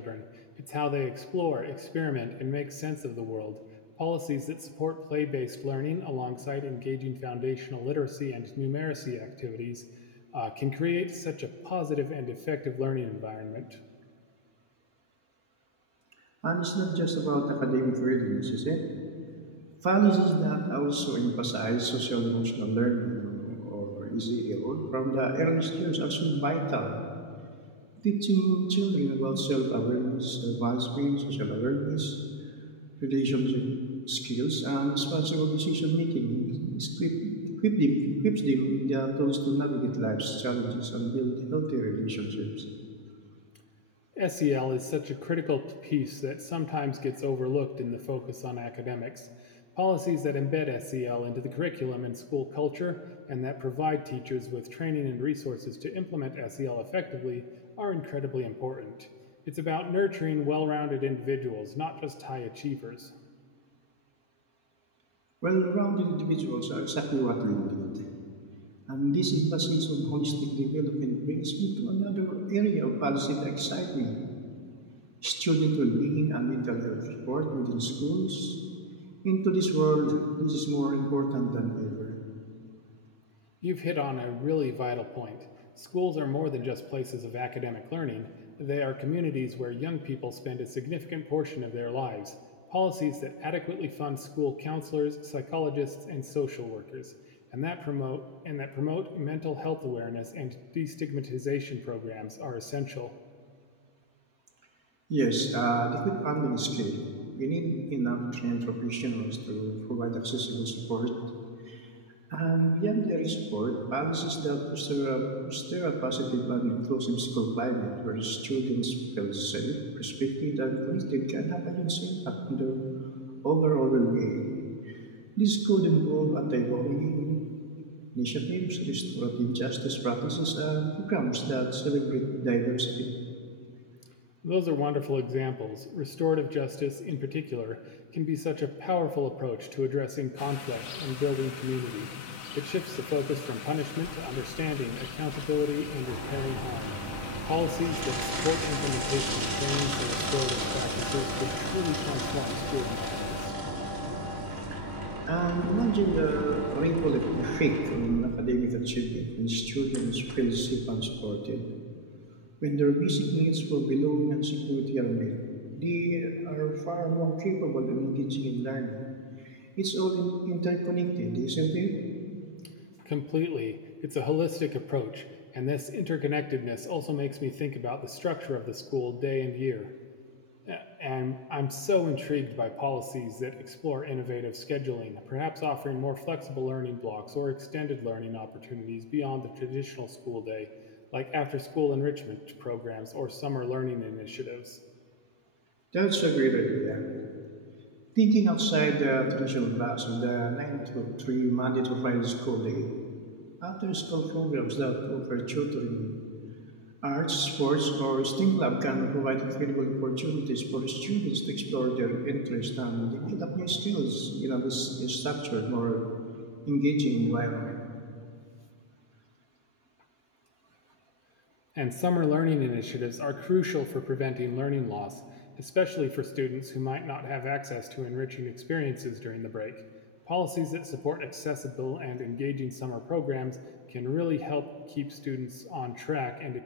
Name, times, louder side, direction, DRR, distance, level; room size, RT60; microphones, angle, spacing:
voice 1, 0.0-3.6 4.0-9.9 10.3-13.8 44.2-53.0 53.3-57.4 57.8-59.1 59.5-63.2 83.6-85.4 85.8-88.3 88.6-92.3 92.7-103.1 134.4-147.0 147.5-153.5 173.0-179.9 180.7-190.7 191.1-194.8 213.0-213.6 221.7-229.7 230.3-233.6 233.9-236.6, left 6 dB, 55° left, 10 dB, 0.6 m, -32 dB
voice 2, 16.4-18.8 19.8-27.0 28.0-32.2 33.0-33.7 34.1-37.3 37.6-42.7 65.4-68.0 68.9-74.1 75.2-78.6 79.2-82.1 105.1-107.0 107.4-111.1 111.7-111.8 112.3-122.8 123.4-124.5 124.8-125.0 125.4-127.4 128.1-133.1 154.7-154.8 155.2-161.7 162.6-165.3 165.7-169.0 169.4-171.9 195.9-197.0 198.2-202.9 203.6-206.1 207.0-216.0 216.7-217.8, right 2 dB, 85° right, 3 dB, 2.9 m, -28 dB
sound 1, 140.4-153.5, left 7 dB, 70° left, 1.4 m, -41 dB
sound 2, 144.0-161.1, right 1 dB, 65° right, 3.3 m, -34 dB
21.0 x 21.0 x 6.7 m, 2.1 s
omnidirectional pair, 1.5 m